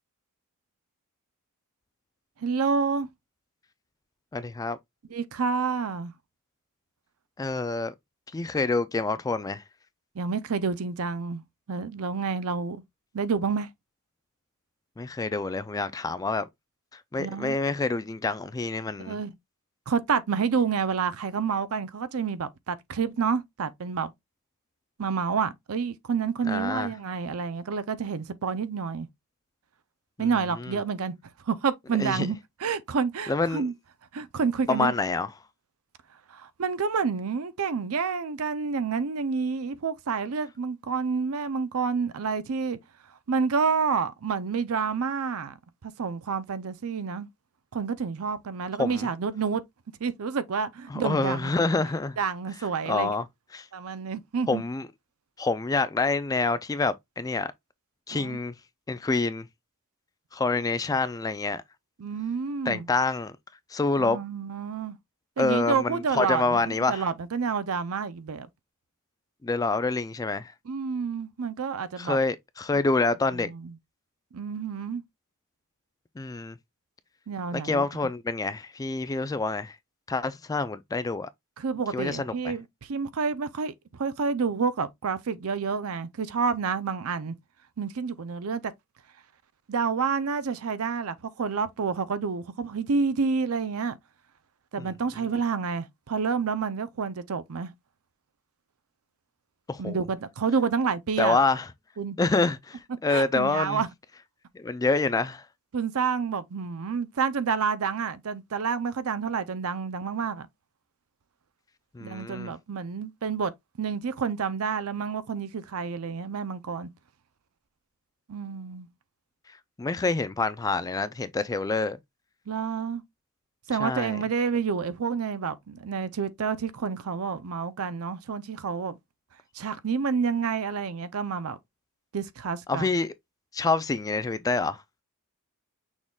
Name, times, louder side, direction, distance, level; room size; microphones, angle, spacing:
voice 1, 2.4-3.1 5.1-6.1 10.1-11.4 11.7-12.8 13.1-13.7 17.2-17.6 19.0-19.3 19.9-24.1 25.0-29.1 30.2-31.2 31.5-33.7 34.1-34.9 36.3-42.8 43.3-45.6 45.8-47.3 47.7-49.6 50.0-51.5 52.2-53.1 53.7-54.6 58.1-58.4 62.0-62.9 64.0-65.0 65.4-68.5 70.6-72.2 72.7-72.8 73.3-73.8 74.3-75.0 77.3-77.9 81.6-87.4 87.8-88.7 89.7-94.0 94.7-97.7 99.8-101.4 102.0-102.2 103.1-103.9 105.7-110.5 112.0-113.5 113.8-116.9 118.3-118.9 122.5-123.0 123.7-129.0 129.5-131.6 132.1-132.9, right 5 dB, 70° right, 0.5 m, -29 dB
voice 2, 4.3-4.8 7.4-7.9 8.3-9.6 15.0-16.5 17.1-19.2 26.5-26.9 30.6-30.7 32.0-32.3 33.3-33.6 34.7-35.3 48.8-49.1 50.9-52.2 52.9-53.2 53.5-53.7 54.5-54.9 55.4-57.5 58.1-58.5 58.9-59.5 60.3-61.6 62.7-63.4 63.7-64.2 65.4-67.0 69.4-70.5 72.0-73.5 76.2-76.6 77.5-79.8 80.1-81.3 81.9-82.5 99.7-100.0 101.2-101.6 102.2-103.8 104.5-105.4 111.9-112.5 119.8-122.0 123.8-124.2 132.7-133.1 133.5-134.8, left 3 dB, 15° left, 0.3 m, -27 dB
6.2 x 3.6 x 2.3 m
head